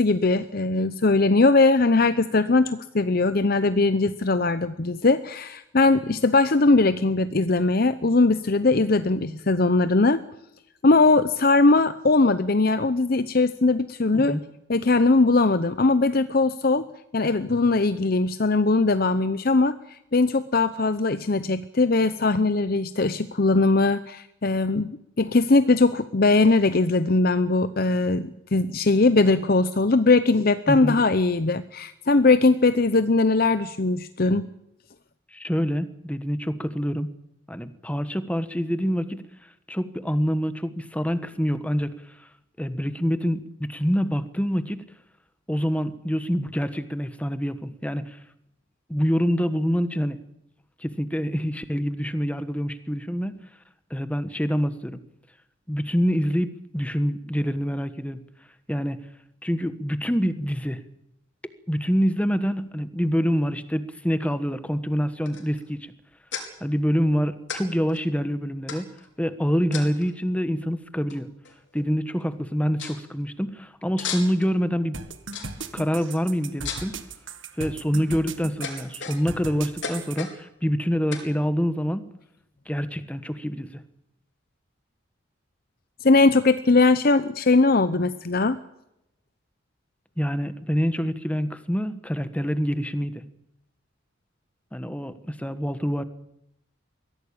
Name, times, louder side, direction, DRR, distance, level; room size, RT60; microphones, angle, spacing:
voice 1, 0.0-10.2 10.8-14.4 14.7-16.9 17.1-19.8 20.1-34.5 86.0-88.6, left 3 dB, 50° left, 12 dB, 0.8 m, -20 dB
voice 2, 35.3-37.1 37.5-42.3 42.6-44.8 45.5-48.2 48.9-50.2 50.8-53.4 53.9-55.0 55.7-58.2 58.7-59.0 59.4-60.8 61.7-65.9 66.6-68.9 69.2-71.3 71.7-75.0 75.7-77.0 77.6-82.1 82.6-83.8 90.2-93.2 94.7-96.0, equal, 5° left, 11 dB, 1.3 m, -26 dB
sound 1, 65.3-65.6 66.3-66.5 67.5-67.6 67.9-68.0 68.7-69.1 69.7-70.1 71.1-71.2 71.4-71.8 72.2-72.3 72.8-73.0 74.0-74.5 75.3-75.7 76.6-77.0 77.7-78.0 78.6-79.4 79.8-80.4 81.1-81.3, left 6 dB, 65° left, 4.5 m, -34 dB
sound 2, 74.9-80.2, right 4 dB, 75° right, 1.9 m, -37 dB
22.5 x 16.5 x 8.7 m, 0.82 s
head